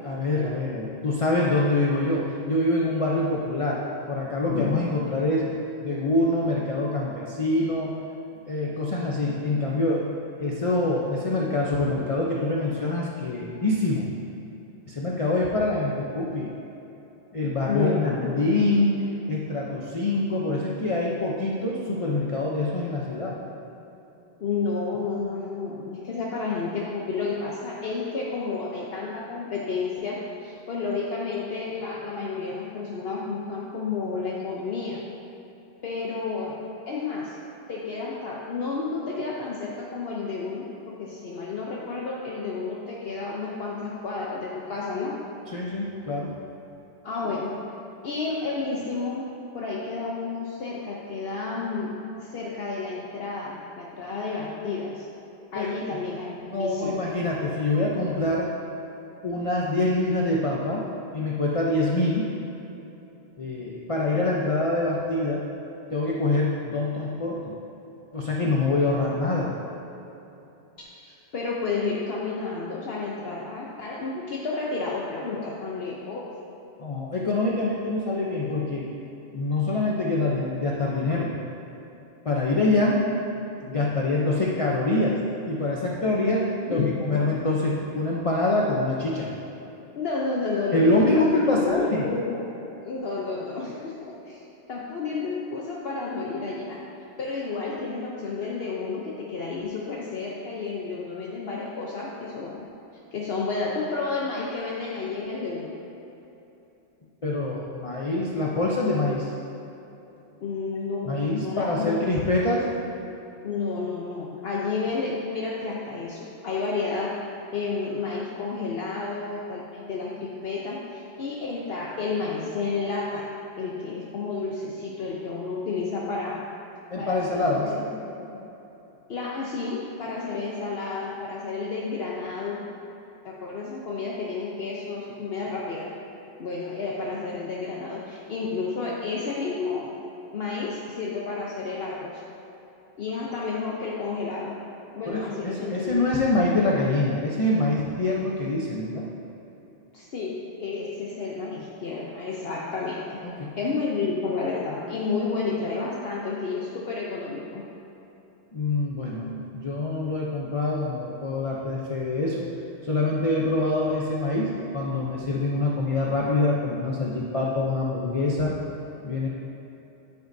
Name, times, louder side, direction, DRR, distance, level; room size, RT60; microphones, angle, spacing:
voice 1, 0.0-5.5 5.8-7.9 8.4-10.1 10.4-14.1 14.9-16.5 17.3-18.9 19.3-23.4 45.5-46.3 55.5-55.8 56.5-58.5 59.2-60.8 61.1-62.3 63.4-65.4 65.9-67.5 68.1-69.5 76.8-78.9 79.3-81.3 82.2-83.0 83.6-85.2 85.5-89.3 90.7-92.1 107.2-109.3 111.1-112.7 126.9-127.7 145.1-149.1 153.2-153.5 158.5-162.5 162.8-168.5 169.0-169.3, left 2 dB, 35° left, -4 dB, 0.7 m, -25 dB
voice 2, 17.7-18.5 24.4-35.0 35.8-36.6 36.9-37.4 37.7-45.1 47.0-47.5 48.0-49.2 49.5-55.0 55.5-57.0 71.0-76.3 86.7-87.0 89.9-92.5 92.8-94.4 94.7-96.8 97.2-102.7 103.1-105.8 110.4-112.0 113.4-117.1 117.5-123.2 123.6-126.4 127.0-128.4 129.1-132.6 133.2-135.9 136.4-140.0 140.3-142.2 143.0-144.6 144.9-146.0 149.9-153.2 153.6-157.6, left 4 dB, 60° left, -4 dB, 1.0 m, -31 dB
9.5 x 9.1 x 2.7 m, 3.0 s
omnidirectional pair, 1.2 m